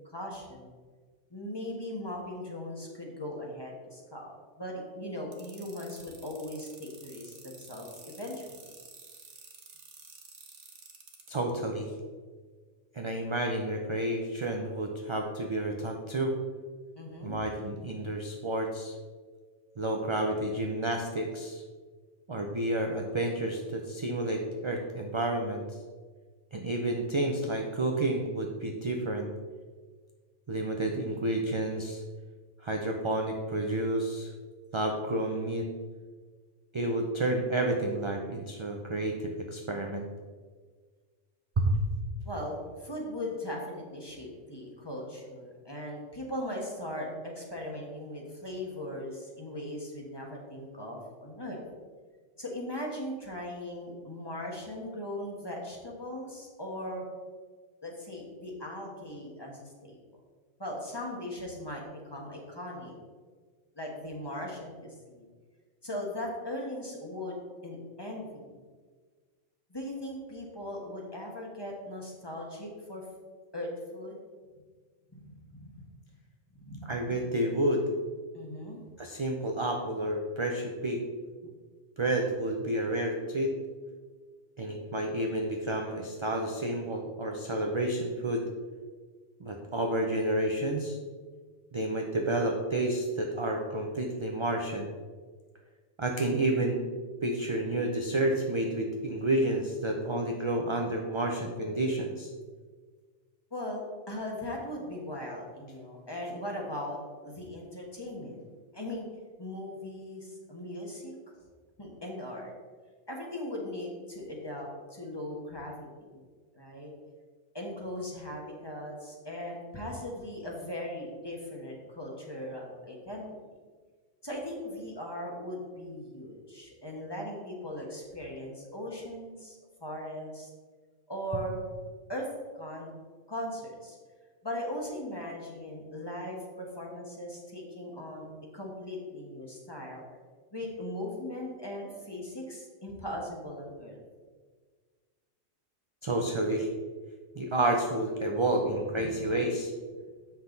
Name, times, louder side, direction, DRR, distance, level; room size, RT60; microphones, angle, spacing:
voice 1, 0.0-0.7 1.3-8.7 16.9-17.5 42.2-51.6 52.4-57.0 57.8-60.0 60.6-62.9 63.8-64.8 65.1-65.3 65.8-68.6 69.7-73.0 73.5-74.2 75.1-75.7 76.7-77.0 78.3-78.8 103.5-107.0 107.2-108.4 108.7-109.1 109.4-111.1 111.8-112.5 113.1-116.2 116.5-116.9 117.5-123.2 124.2-130.5 131.1-131.7 132.1-132.3 132.6-132.9 133.3-134.0 134.4-138.3 138.5-140.1 140.5-144.0 149.0-149.3, left 1 dB, 20° left, -1 dB, 1.4 m, -39 dB
sound 1, 5.3-11.3, right 5 dB, 90° right, 1.5 m, -50 dB
voice 2, 11.3-11.9 12.9-16.4 17.2-18.9 19.8-21.6 22.3-25.6 26.5-29.3 30.5-32.0 32.6-34.3 34.7-35.7 36.7-40.1 41.6-41.8 76.9-77.9 79.0-81.0 82.0-83.6 84.6-88.5 89.4-91.0 91.7-94.9 96.0-96.8 97.2-102.3 146.0-146.7 147.4-149.7, right 1 dB, 35° right, 2 dB, 0.5 m, -30 dB
7.8 x 5.9 x 3.9 m, 1.5 s
omnidirectional pair, 1.2 m